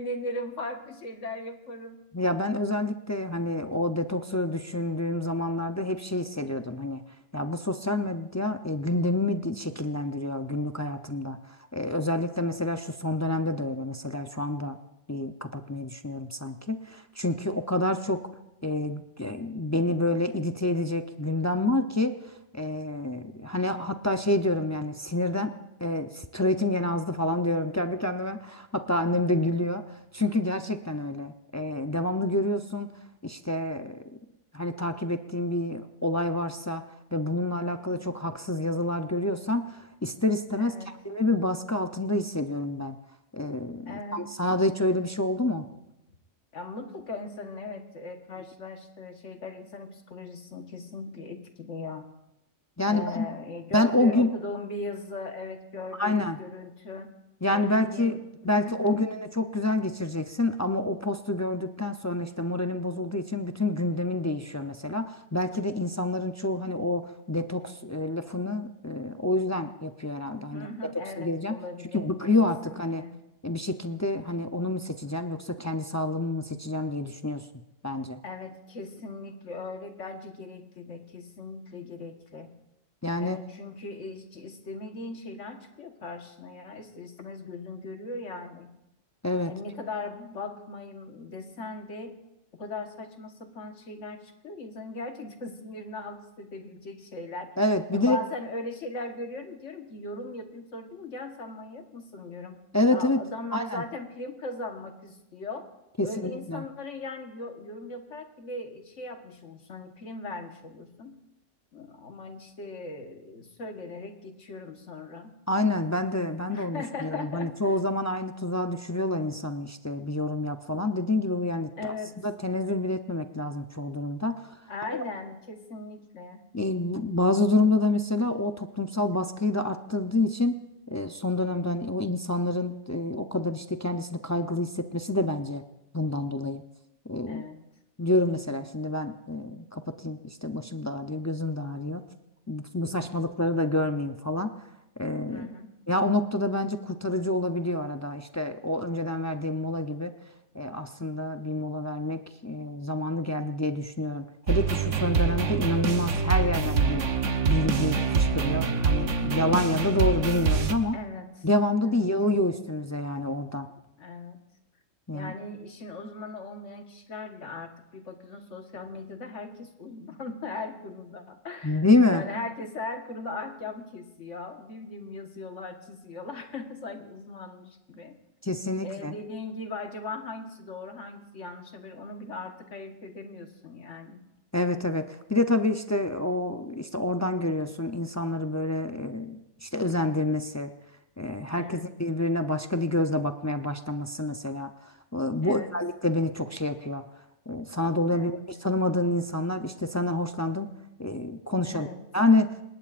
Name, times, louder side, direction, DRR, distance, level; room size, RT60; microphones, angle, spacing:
voice 1, 0.0-2.0 37.7-38.2 40.6-41.0 43.9-44.3 46.5-52.1 52.9-57.1 57.5-59.0 70.5-72.1 72.4-73.2 78.2-82.5 83.2-88.7 89.5-92.1 92.5-97.5 97.9-102.6 102.9-105.7 106.0-111.1 111.7-115.3 116.5-117.7 121.8-122.2 124.7-126.4 137.3-137.6 145.3-145.7 160.9-161.5 161.8-162.1 164.0-164.4 165.1-171.8 172.1-178.2 178.8-184.3 191.6-191.9 195.4-195.8 198.1-198.4 201.6-202.0, left 3 dB, 80° left, 5 dB, 1.7 m, -39 dB
voice 2, 2.1-7.0 7.3-11.4 11.7-14.8 15.1-18.2 18.6-22.1 22.5-25.5 25.8-29.8 30.1-32.9 33.2-34.0 34.5-36.8 37.1-43.0 43.3-45.7 52.8-53.3 53.7-54.3 56.0-56.4 57.4-58.2 58.4-70.7 71.2-71.6 71.9-73.0 73.4-77.4 77.8-78.2 83.0-83.4 89.2-89.5 97.6-98.2 102.7-103.2 103.5-103.8 106.0-106.6 115.5-121.9 122.2-124.4 124.9-125.0 126.5-130.6 130.9-135.6 135.9-136.6 137.1-137.4 138.0-142.0 142.5-144.5 145.0-145.5 145.9-150.2 150.5-157.1 157.5-161.0 161.4-163.7 165.1-165.3 171.6-172.2 178.4-179.1 184.5-190.7 191.2-194.7 195.1-197.0 197.5-200.7 201.0-201.9 202.1-202.5, left 2 dB, 25° left, 6 dB, 0.4 m, -28 dB
sound 1, 154.5-160.7, right 5 dB, 85° right, 1.3 m, -25 dB
26.5 x 20.5 x 2.5 m, 0.88 s
omnidirectional pair, 1.2 m